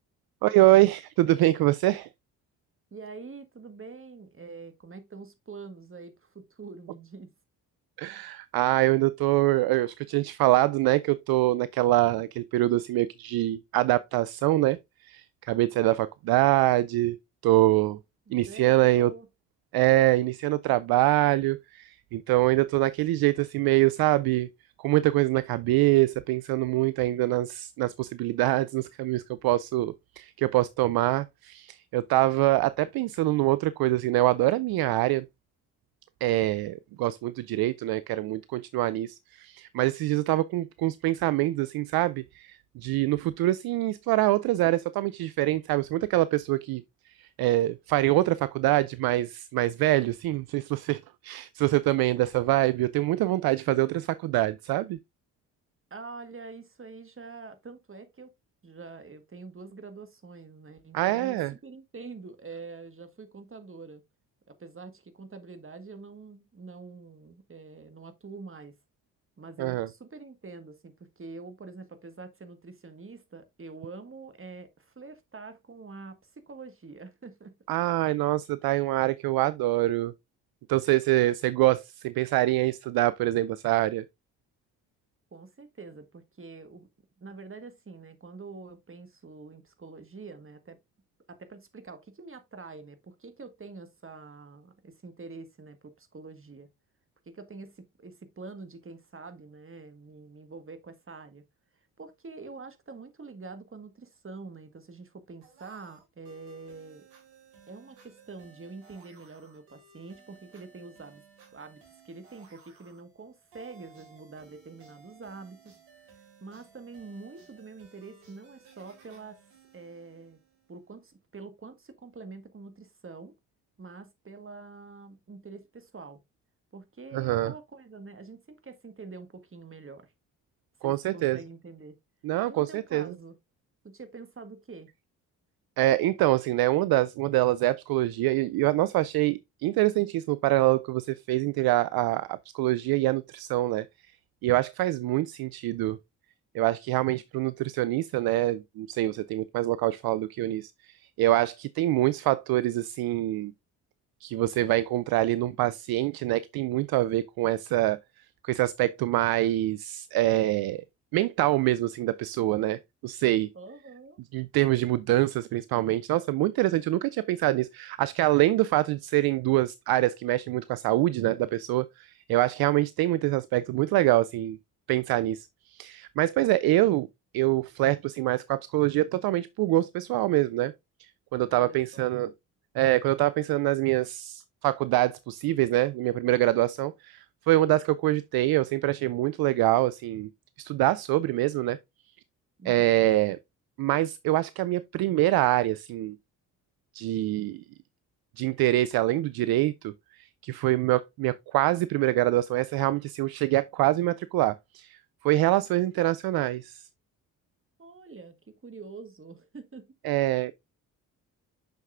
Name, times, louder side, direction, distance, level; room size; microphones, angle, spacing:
voice 1, 0.4-2.1 8.0-17.2 17.4-18.0 18.3-19.1 19.7-24.5 24.8-35.3 36.2-46.8 47.2-55.0 60.9-61.5 69.6-69.9 77.7-80.1 80.7-84.0 127.1-127.5 130.8-131.4 132.2-133.1 135.8-143.9 144.4-146.0 146.5-153.5 154.2-158.0 158.4-160.8 161.1-163.5 164.3-174.6 174.9-177.1 177.3-180.7 181.0-182.3 182.7-190.3 190.6-191.8 192.7-193.4 193.8-196.2 196.9-197.6 198.4-205.0 205.2-206.8 210.0-210.5, right 16 dB, 60° right, 0.5 m, -25 dB
voice 2, 2.9-7.3 18.3-19.3 55.9-58.3 58.6-64.0 64.5-68.7 69.4-77.5 85.3-86.9 87.2-90.8 91.3-96.7 97.2-101.4 102.0-107.0 107.7-111.2 111.5-115.7 116.4-119.4 119.7-120.4 120.7-123.3 123.8-126.2 126.7-130.1 130.8-132.0 132.4-133.4 133.8-134.9 163.5-164.2 181.5-182.0 192.6-193.0 207.8-209.9, right 4 dB, 30° right, 1.6 m, -45 dB
sound 1, 105.4-120.9, right 5 dB, 80° right, 2.7 m, -57 dB
6.7 x 6.4 x 2.5 m
hypercardioid pair, 45°, 41 cm